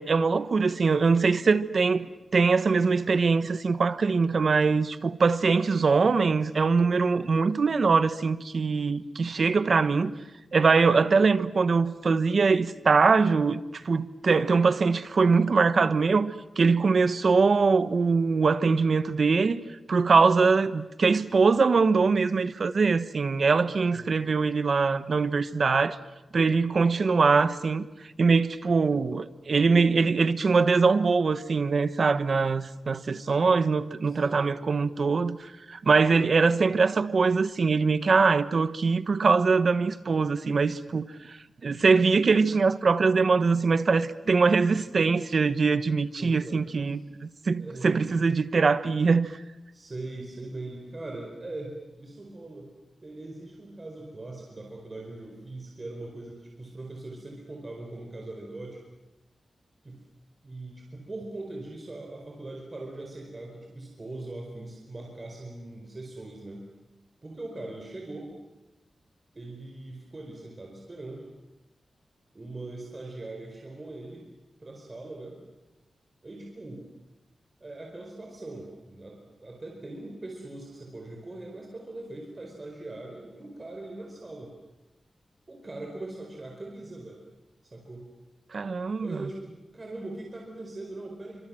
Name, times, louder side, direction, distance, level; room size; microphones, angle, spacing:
voice 1, 0.0-10.1 10.5-19.6 19.9-26.0 26.3-27.9 28.2-41.4 41.6-49.4 88.5-89.2, right 4 dB, 55° right, 1.2 m, -23 dB
voice 2, 34.0-34.5 46.1-47.0 47.6-48.0 49.7-52.7 53.0-58.8 59.8-60.0 60.4-66.7 67.2-68.3 69.3-71.3 72.3-74.3 74.6-75.4 76.2-76.8 77.6-84.5 85.5-87.2 87.6-88.1 89.0-91.4, right 2 dB, 30° right, 4.9 m, -41 dB
27.5 x 26.0 x 7.8 m
wide cardioid pair, 130°, 0 cm